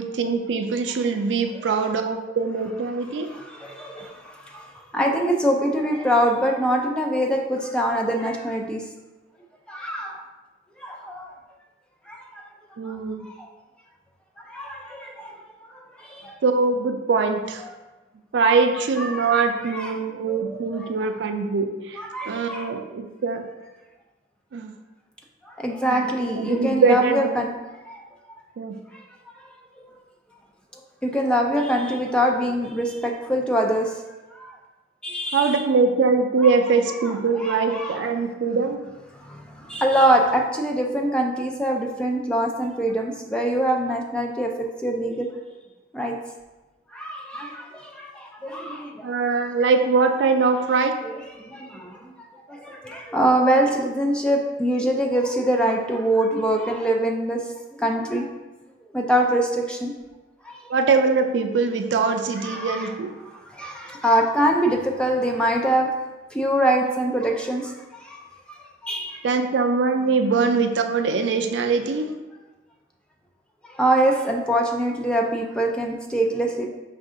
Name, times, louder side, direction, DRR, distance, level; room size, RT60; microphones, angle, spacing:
voice 1, 0.0-3.3 12.8-13.3 16.4-17.6 18.3-22.0 22.3-23.4 24.5-24.7 25.9-27.4 28.6-28.8 35.3-38.8 49.0-50.9 60.7-63.1 69.2-72.1, right 4 dB, 80° right, 6 dB, 0.4 m, -22 dB
voice 2, 3.3-4.7 4.9-8.8 9.7-10.2 10.8-11.3 12.1-12.2 12.8-13.3 14.5-15.3 16.0-16.4 17.6-17.7 18.4-18.6 19.0-19.5 19.7-20.9 22.0-22.7 25.5-27.5 27.9-28.0 31.0-33.9 34.3-34.5 35.0-35.6 37.0-37.1 37.4-38.0 39.3-44.5 44.8-45.3 45.9-46.1 46.9-49.1 51.0-52.1 52.5-57.4 57.8-58.3 58.9-59.9 60.4-60.6 62.4-62.9 63.5-65.9 66.3-67.7 68.0-68.2 68.8-69.2 73.7-76.7, right 1 dB, 5° left, 0 dB, 0.4 m, -24 dB
5.1 x 2.5 x 3.7 m, 1.1 s
head